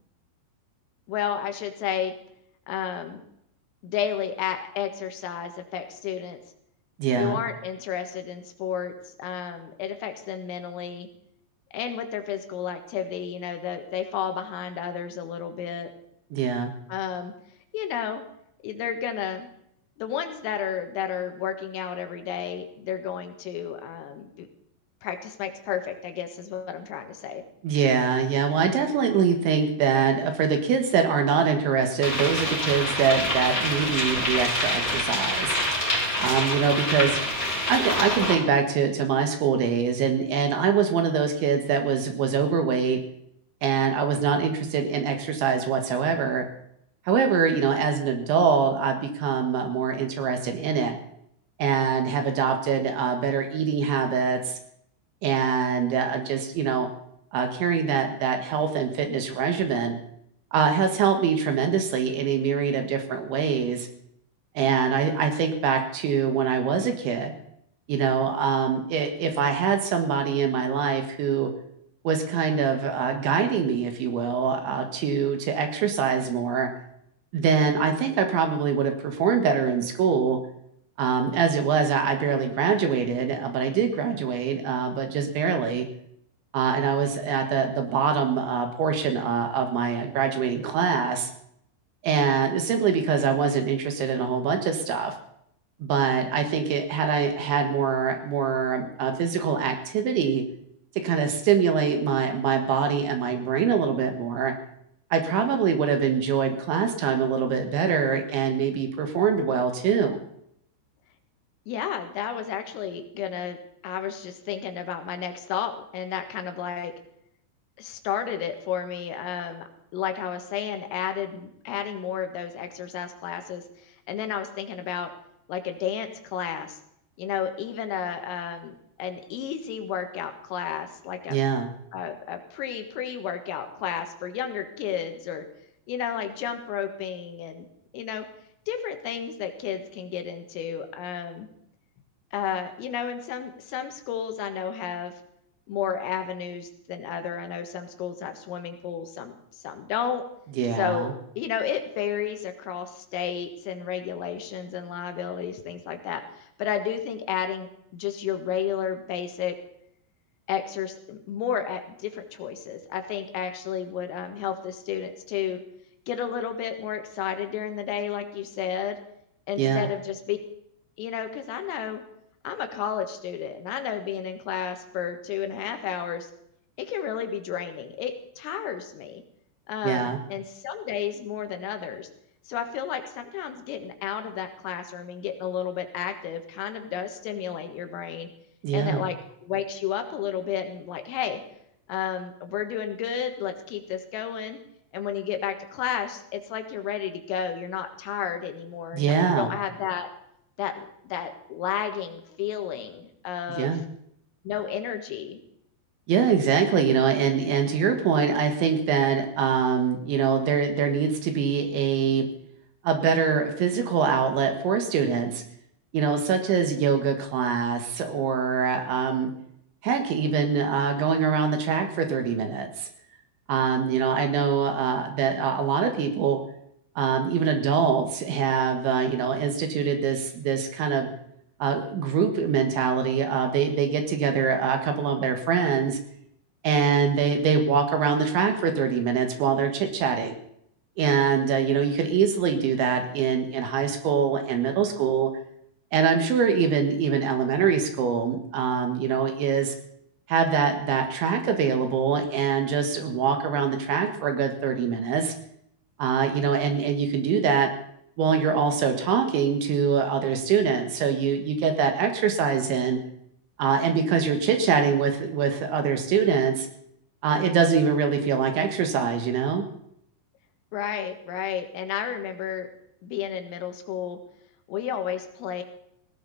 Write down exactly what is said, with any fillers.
Well, I should say, um, daily a exercise affects students who Yeah. aren't interested in sports. Um, it affects them mentally and with their physical activity, you know, the they fall behind others a little bit. Yeah. Um, you know, e they're gonna the ones that are that are working out every day, they're going to, um, b practice makes perfect, I guess, is what I'm trying to say. Yeah, yeah. Well, I definitely think that uh, for the kids that are not interested, those are the kids that that need the extra exercise. Um, you know, because I can I can think back to to my school days, and and I was one of those kids that was was overweight, and I was not interested in exercise whatsoever. However, you know, as an adult, I've become uh, more interested in it and have adopted uh, better eating habits and uh, just you know uh, carrying that that health and fitness regimen uh, has helped me tremendously in a myriad of different ways. And I, I think back to when I was a kid, you know, um, i- if I had somebody in my life who was kind of uh, guiding me, if you will, uh, to to exercise more, then I think I probably would have performed better in school. Um, as it was, I, I barely graduated, uh, but I did graduate, uh, but just barely. Uh, and I was at the the bottom uh, portion uh, of my uh, graduating class, and simply because I wasn't interested in a whole bunch of stuff. But I think it had I had more more uh, physical activity to kind of stimulate my my body and my brain a little bit more, I probably would have enjoyed class time a little bit better and maybe performed well too. Yeah, that was actually gonna I was just thinking about my next thought, and that kind of, like, started it for me. Um, like I was saying, added adding more of those exercise classes, and then I was thinking about, like, a dance class, you know, even a, um, an easy workout class, like a Yeah. a a pre pre-workout class for younger kids or, you know, like jump roping and, you know, different things that kids can get into. Um, uh, you know, and some some schools I know have more avenues than other. I know some schools have swimming pools, some some don't. So, Yeah. you know, it varies across states and regulations and liabilities, things like that. But I do think adding just your regular basic exercise, more at different choices, I think actually would um, help the students to get a little bit more excited during the day, like you said, instead Yeah. of just be, you know, because I know I'm a college student and I know being in class for two and a half hours, it can really be draining. It tires me. Um, Yeah. and some days more than others. So I feel like sometimes getting out of that classroom and getting a little bit active kind of does stimulate your brain and it Yeah. like wakes you up a little bit and like, hey, um, we're doing good. Let's keep this going. And when you get back to class, it's like you're ready to go. You're not tired anymore. No, you don't Yeah. have that that that lagging feeling of Yeah. no energy. Yeah, exactly. You know, and and to your point, I think that um, you know, there there needs to be a a better physical outlet for students, you know, such as yoga class or um, heck, even uh, going around the track for thirty minutes. Um, you know, I know uh, that a a lot of people, um, even adults, have uh, you know instituted this this kind of uh, group mentality. Uh, they they get together a couple of their friends and they they walk around the track for thirty minutes while they're chit chatting. And uh, you know, you could easily do that in in high school and middle school, and I'm sure even even elementary school. Um, you know, is have that that track available and just walk around the track for a good thirty minutes. Uh, you know, and and you can do that while you're also talking to other students. So you you get that exercise in, uh, and because you're chit chatting with with other students, uh, it doesn't even really feel like exercise. You know? Right, right. And I remember being in middle school, we always played.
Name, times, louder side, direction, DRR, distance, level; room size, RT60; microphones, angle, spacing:
voice 1, 1.1-2.1 2.7-3.2 3.8-6.4 7.2-11.1 11.7-15.9 16.9-17.3 17.7-18.2 18.6-19.5 20.0-24.5 25.0-27.4 111.7-117.0 117.8-119.6 119.9-125.1 125.5-126.8 127.2-131.4 131.9-135.5 135.9-137.7 137.9-138.3 138.7-141.5 142.3-145.1 145.7-149.4 149.6-150.2 150.8-151.1 151.4-159.6 160.5-165.6 166.1-169.0 169.5-170.4 171.0-172.0 172.5-176.3 176.8-179.2 179.7-182.1 182.5-188.3 188.7-189.2 189.4-191.4 191.9-194.6 194.9-200.1 200.6-203.7 204.5-205.4 270.7-272.7 273.0-274.2 274.7-275.6, left 9 dB, 80° left, 7 dB, 4.0 m, -32 dB
voice 2, 7.0-7.4 16.3-16.7 27.6-35.6 35.8-37.2 37.7-43.0 43.6-46.5 47.1-51.0 51.6-54.6 55.2-56.9 57.3-60.0 60.5-63.9 64.6-67.3 67.9-71.5 72.1-76.7 77.3-80.4 81.0-85.9 86.5-91.3 92.0-95.1 95.8-100.4 101.0-104.5 105.1-110.2 131.3-131.7 150.6-151.1 169.6-169.9 179.8-180.2 188.6-189.0 198.9-199.5 203.5-203.8 206.1-212.3 212.8-215.4 215.9-219.3 219.8-222.9 223.5-226.4 227.0-231.1 231.6-236.0 236.6-240.3 241.0-245.3 245.9-249.8 250.3-255.3 256.0-257.7 258.2-263.0 263.6-266.7 267.2-269.7, right 6 dB, 70° right, 5 dB, 3.7 m, -24 dB
sound 1, 32.0-38.3, left 1 dB, 5° left, 6.6 m, -26 dB
18.5 x 17.5 x 4.1 m, 0.73 s
omnidirectional pair, 5.9 m